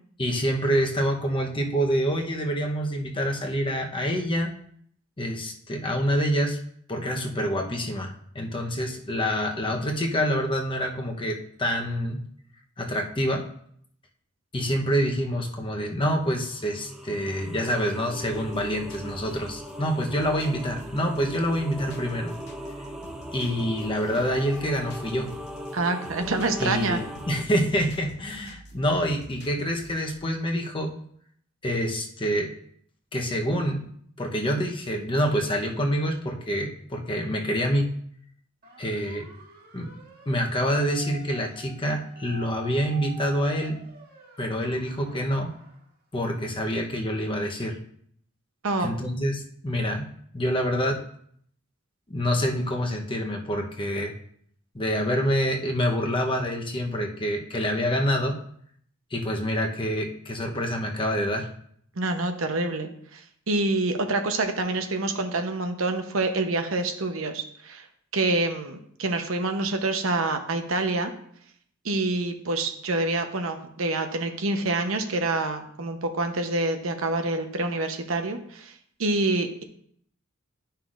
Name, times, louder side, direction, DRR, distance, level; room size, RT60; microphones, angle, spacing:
voice 1, 0.2-4.5 5.2-6.6 6.9-12.2 12.8-13.5 14.5-22.3 23.3-25.4 26.6-30.9 31.6-32.5 33.1-33.9 34.2-37.9 38.8-39.3 39.7-40.0 40.3-43.8 44.4-45.5 46.1-47.8 48.8-50.1 50.3-51.0 52.1-54.1 54.7-58.4 59.1-61.5, equal, 25° left, 2 dB, 0.9 m, -27 dB
sound 1, 16.4-27.4, equal, 5° right, 0.6 m, -39 dB
sound 2, 18.2-30.2, equal, 60° left, 0.9 m, -47 dB
voice 2, 25.7-27.0 48.6-48.9 62.0-63.2 63.5-67.8 68.1-71.1 71.8-78.7 79.0-79.6, right 2 dB, 80° right, 6 dB, 0.9 m, -27 dB
sound 3, 38.6-45.8, right 3 dB, 50° right, 1.5 m, -47 dB
11.0 x 5.6 x 2.5 m, 0.66 s
head